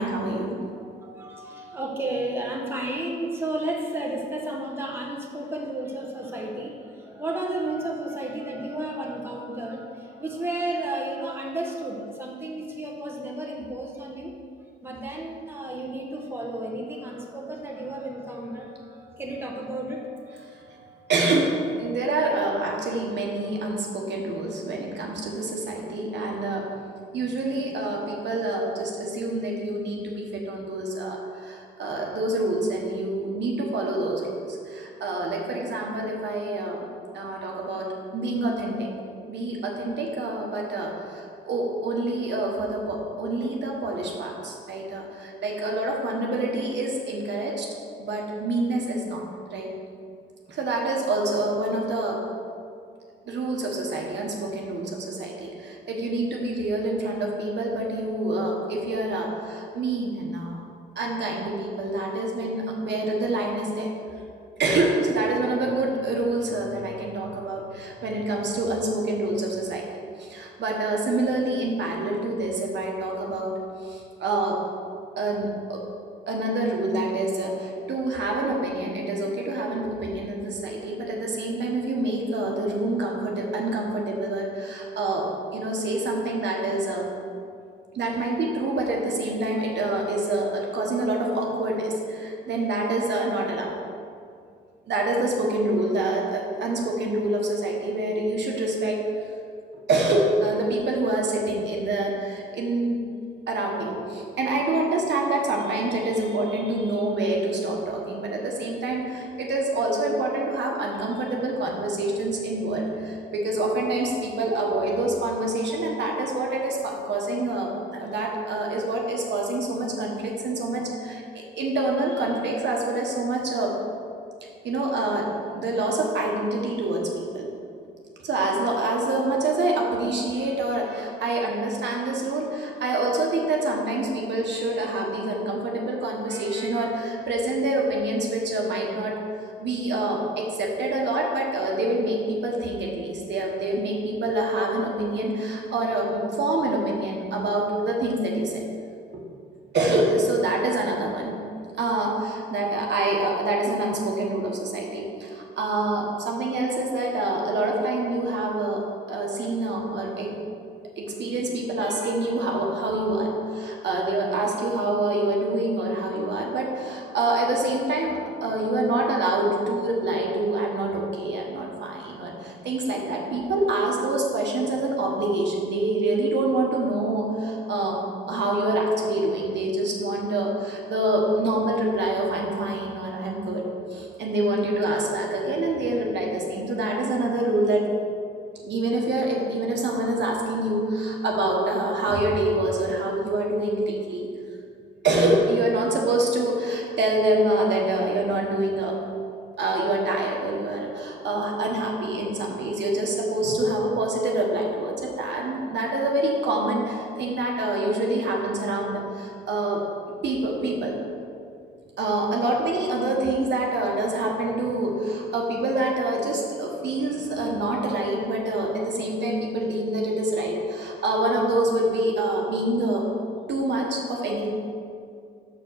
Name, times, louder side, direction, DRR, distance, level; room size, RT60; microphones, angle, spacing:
voice 1, 0.0-0.6 21.1-26.6 27.1-36.8 37.1-37.9 38.1-38.9 39.3-47.7 48.0-49.2 49.5-49.7 50.5-52.2 53.3-60.6 60.9-64.1 64.6-69.8 70.2-73.5 73.8-74.6 75.2-75.8 76.3-87.1 87.9-93.7 94.9-99.0 99.9-103.0 103.5-123.7 124.6-127.5 128.2-139.1 139.6-148.6 149.1-149.2 149.7-151.4 151.8-158.8 159.1-160.3 161.0-183.6 183.9-187.9 188.6-194.3 195.0-198.9 199.6-209.8 210.2-210.9 212.0-223.0 223.5-224.5, right 2 dB, 60° right, 0 dB, 1.3 m, -26 dB
voice 2, 0.7-14.3 14.8-20.9 23.4-23.5, right 1 dB, 10° right, -1 dB, 1.2 m, -32 dB
6.3 x 4.6 x 6.4 m, 2.2 s
cardioid pair, 90°, 20 cm